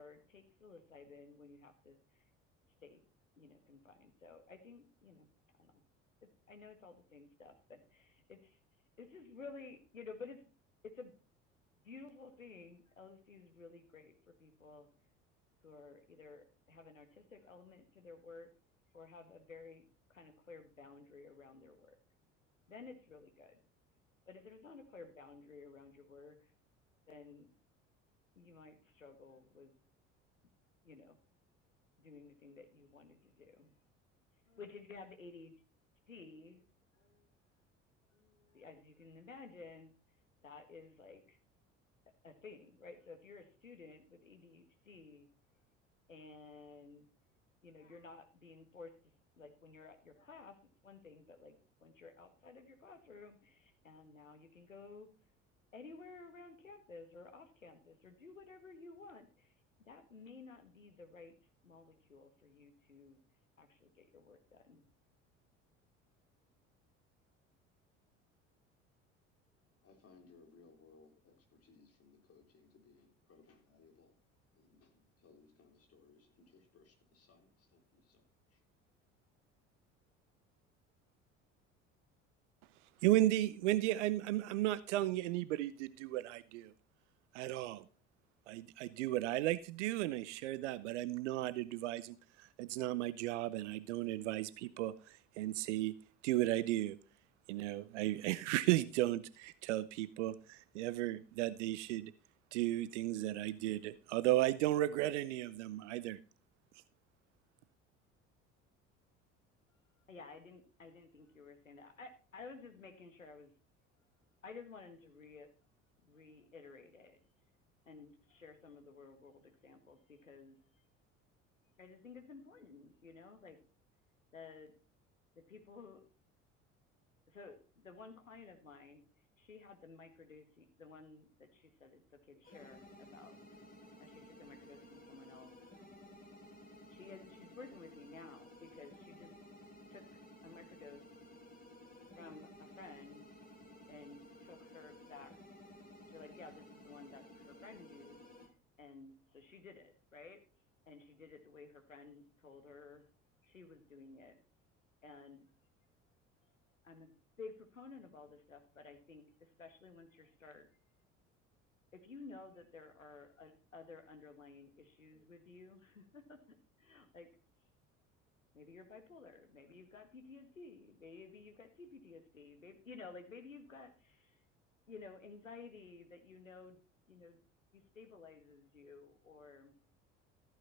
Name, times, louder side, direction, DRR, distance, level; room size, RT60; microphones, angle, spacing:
voice 1, 0.0-2.2 2.8-3.0 3.4-5.3 5.6-5.8 6.2-8.6 9.0-10.4 10.8-11.1 11.8-14.9 15.6-18.5 18.9-22.0 22.7-23.6 24.3-26.5 27.1-27.5 28.4-29.7 30.8-31.2 32.0-33.8 34.5-35.5 36.1-36.7 36.9-37.3 38.1-39.9 40.4-41.4 42.2-45.3 46.1-47.1 47.6-48.9 49.4-50.6 50.8-55.1 55.7-59.5 59.9-61.4 61.6-63.2 63.6-64.9 110.1-113.5 114.4-115.5 116.0-117.2 117.9-120.8 121.8-123.6 124.3-124.7 125.4-126.1 127.3-129.0 129.4-132.0 132.3-133.4 134.0-135.5 136.9-139.3 139.9-140.0 140.4-141.0 142.1-143.3 143.9-145.3 146.1-148.2 148.8-150.4 150.9-153.1 153.4-154.4 155.0-155.5 156.8-160.7 161.9-166.4 166.8-167.3 168.5-174.4 174.9-176.8 177.1-177.4 177.7-179.7, left 4 dB, 85° left, 7 dB, 1.8 m, -54 dB
voice 2, 69.8-74.1 74.5-78.2 78.5-78.6, left 4 dB, 40° left, 4 dB, 3.7 m, -64 dB
voice 3, 83.0-86.7 87.3-87.9 88.5-95.9 96.2-97.0 97.5-102.1 102.5-106.2, right 15 dB, 65° right, 17 dB, 0.7 m, -34 dB
sound 1, 132.4-148.5, left 1 dB, 20° left, 6.3 m, -56 dB
14.0 x 9.0 x 4.1 m, 0.36 s
figure-of-eight pair, 60°, 38 cm